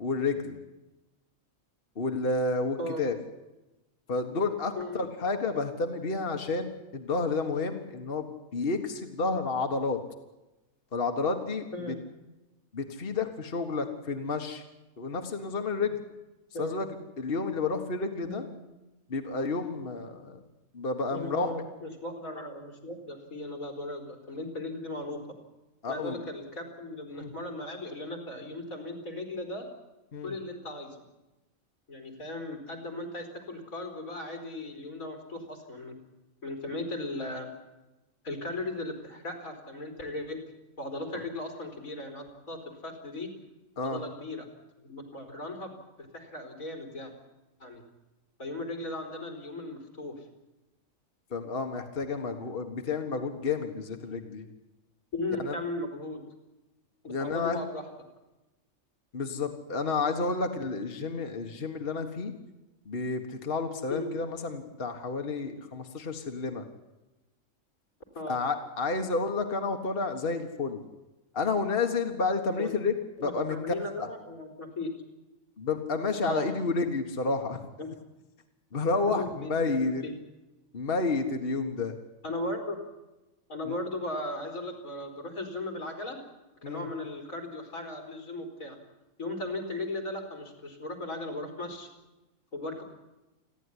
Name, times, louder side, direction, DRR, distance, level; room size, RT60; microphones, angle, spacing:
voice 1, 0.0-0.6 2.0-3.1 4.1-10.0 10.9-11.9 12.7-14.6 15.0-16.0 16.6-16.9 17.2-18.4 19.1-20.4 20.7-21.6 25.8-26.2 27.2-27.4 30.1-30.4 41.1-41.2 43.8-44.0 51.3-54.5 55.4-55.6 57.1-57.7 59.1-62.3 62.9-66.7 68.3-70.8 71.3-72.9 73.2-74.1 75.6-77.6 78.7-80.1 80.7-82.0 83.6-83.7 86.6-86.9, left 4 dB, 45° left, 4 dB, 1.7 m, -30 dB
voice 2, 21.1-25.2 25.9-29.7 30.2-30.9 31.9-36.0 36.4-37.5 38.2-40.5 40.8-43.3 43.8-44.5 44.8-47.1 47.6-47.8 48.4-50.2 55.1-56.2 57.0-57.8 63.9-64.1 68.2-68.4 72.6-72.7 73.2-74.9 76.2-76.5 77.8-77.9 79.1-79.6 79.9-80.1 82.2-82.8 83.5-86.2 86.7-88.8 89.2-91.9 92.5-92.8, left 2 dB, 85° left, 4 dB, 4.3 m, -37 dB
29.5 x 11.0 x 9.9 m, 1.0 s
omnidirectional pair, 1.4 m